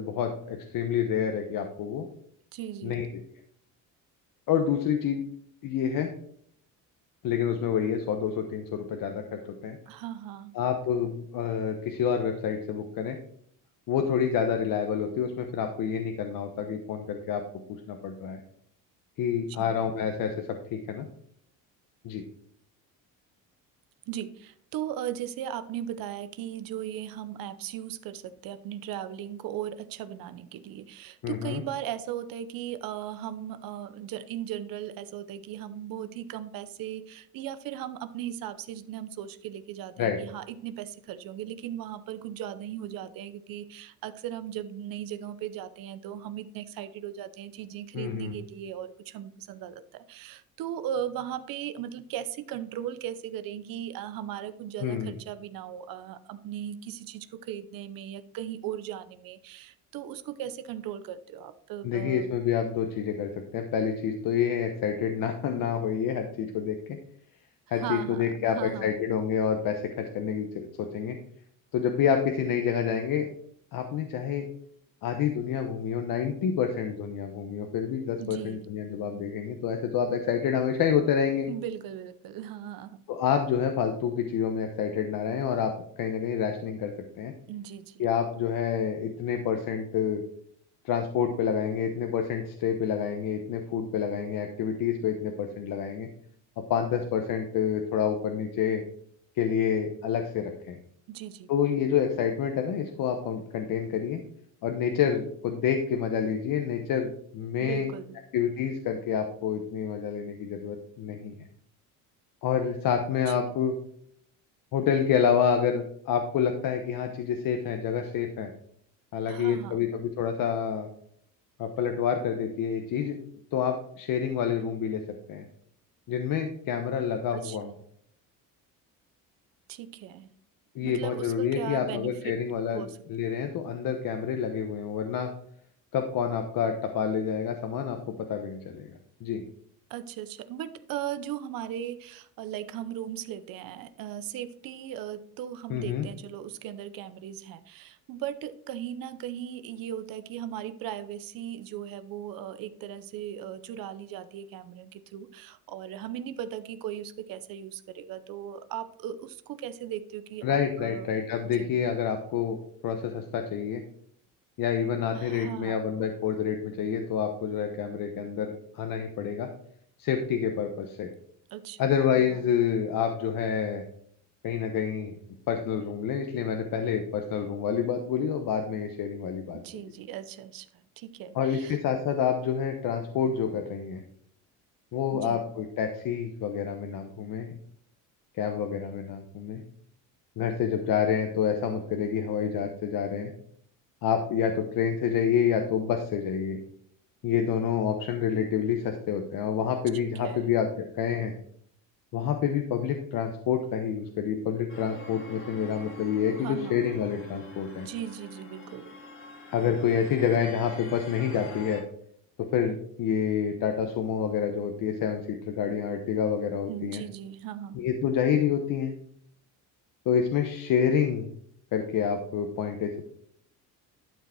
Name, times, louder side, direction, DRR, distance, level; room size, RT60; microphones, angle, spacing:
voice 1, 0.0-2.1 2.8-3.1 4.5-5.2 5.6-6.1 7.2-9.8 10.5-13.2 13.9-17.4 17.9-18.4 19.2-21.1 22.0-22.2 31.2-31.6 40.0-40.2 47.9-48.3 54.8-55.1 61.8-66.8 67.7-71.2 71.7-73.3 73.7-74.4 75.0-81.5 83.1-87.3 88.0-90.2 90.8-96.1 96.7-98.8 99.4-100.8 101.5-104.2 104.6-107.9 108.3-111.3 112.4-113.7 114.7-118.5 119.1-120.9 121.6-123.2 123.5-125.0 125.3-125.5 126.1-127.7 130.7-132.8 133.1-135.3 135.9-138.9 139.2-139.4 145.7-146.0 160.4-163.8 164.6-169.5 170.0-171.1 171.8-173.8 174.4-175.1 175.5-179.6 181.3-184.0 184.9-187.6 188.4-189.6 190.4-193.3 194.0-196.6 197.2-201.4 202.1-207.9 209.5-211.8 212.5-217.0 217.7-219.0 220.1-221.3 221.7-223.1, left 8 dB, 60° left, 5 dB, 1.1 m, -28 dB
voice 2, 2.5-3.1 9.9-10.5 19.5-19.8 24.1-62.3 67.7-69.0 78.2-78.7 81.5-83.0 87.5-88.1 101.1-101.5 107.6-108.2 113.2-113.4 119.3-119.9 127.3-127.7 129.7-130.3 130.8-132.4 132.7-133.0 139.9-161.1 161.4-161.7 165.1-165.8 171.5-171.8 172.2-172.4 179.5-180.7 181.0-181.8 185.1-185.4 200.0-200.5 206.4-206.8 207.8-209.0 216.7-217.8, right 11 dB, 65° right, 13 dB, 0.8 m, -38 dB
sound 1, 204.7-211.8, left 3 dB, 35° left, 1.9 m, -45 dB
12.0 x 4.6 x 4.5 m, 0.65 s
cardioid pair, 105°, 37 cm